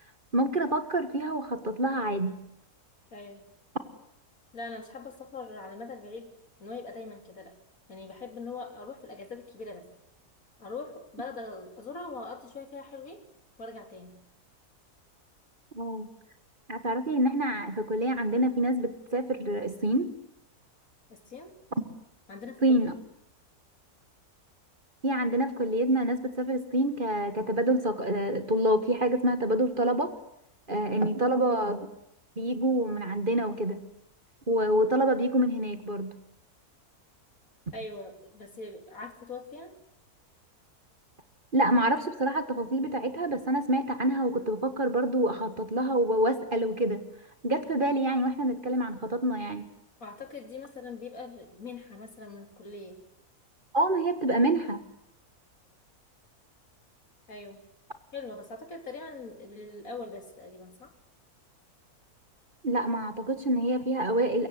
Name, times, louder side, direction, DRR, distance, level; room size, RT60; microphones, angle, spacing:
voice 1, 0.3-2.3 15.7-16.1 16.7-20.1 22.6-22.9 25.0-30.1 30.7-31.9 32.4-33.8 34.5-36.1 41.5-47.0 47.4-49.6 53.7-54.8 62.6-64.5, right 1 dB, 35° right, 9 dB, 1.8 m, -27 dB
voice 2, 3.1-3.5 4.5-6.3 6.6-7.5 7.9-9.9 10.6-13.2 13.6-14.2 21.1-21.5 22.3-22.8 37.7-39.7 50.0-53.0 57.3-57.6 58.1-60.9, left 3 dB, 60° left, 5 dB, 3.9 m, -42 dB
25.0 x 22.5 x 8.1 m, 0.79 s
omnidirectional pair, 1.6 m